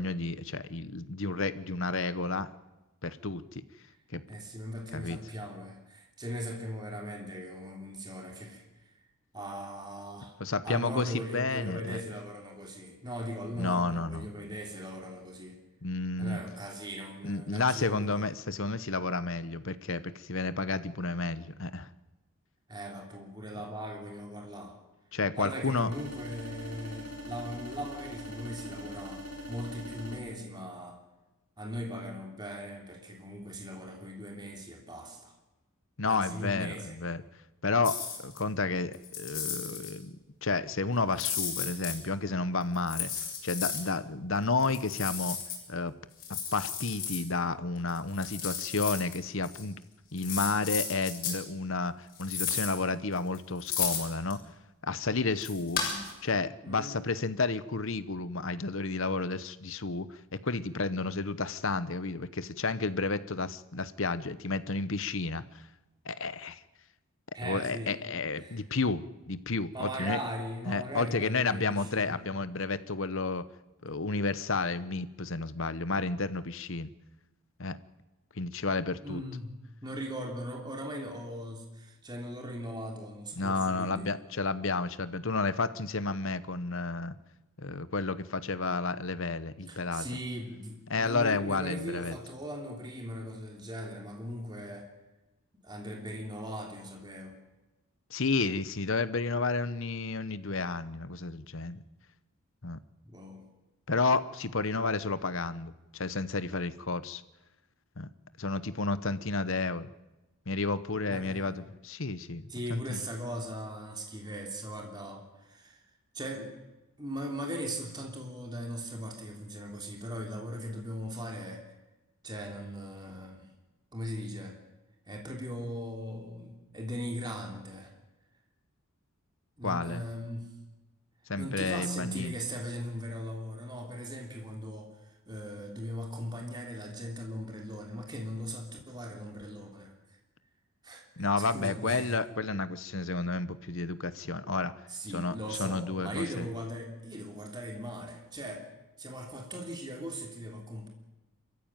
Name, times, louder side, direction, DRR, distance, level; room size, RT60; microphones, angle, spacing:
voice 1, 0.0-2.5 3.0-3.6 4.1-4.2 4.9-5.2 10.4-12.0 13.6-14.3 15.8-16.4 17.2-21.9 25.1-25.9 36.0-37.2 37.6-45.4 45.7-45.9 46.3-49.8 50.1-54.4 54.8-55.8 56.2-65.4 66.0-66.6 67.4-70.2 70.7-73.4 73.8-76.9 77.6-77.8 78.3-79.2 83.4-87.1 87.6-90.1 90.9-92.1 98.1-101.8 102.6-102.8 103.9-107.2 108.0-108.1 108.4-109.9 110.5-113.0 129.6-130.0 131.3-132.4 141.2-144.7 145.1-146.5, left 3 dB, 60° left, 14 dB, 1.0 m, -31 dB
voice 2, 4.3-8.6 9.3-10.4 10.6-15.6 16.2-18.2 22.7-24.8 25.4-29.2 29.5-31.0 31.6-35.3 36.0-36.9 56.6-57.0 67.3-68.0 68.4-68.6 69.7-72.1 79.0-79.5 79.8-84.1 89.7-94.9 95.6-97.4 103.0-103.4 111.1-111.6 112.5-115.8 116.1-116.5 117.0-121.6 122.2-123.5 123.9-124.6 125.1-127.9 129.6-130.5 131.4-139.9 140.8-142.1 144.9-148.7 149.0-150.9, equal, 20° right, 2 dB, 3.2 m, -39 dB
sound 1, 25.9-30.2, equal, 80° right, 5.4 m, -42 dB
sound 2, 37.8-38.4 38.9-39.9 41.1-42.0 42.7-43.9 44.6-45.6 46.2-47.2 47.9-49.2 49.4-49.6 50.2-51.4 52.2-52.8 53.2-54.3 55.4-56.1, left 7 dB, 40° left, 6.9 m, -34 dB
26.5 x 14.5 x 9.1 m, 1.0 s
head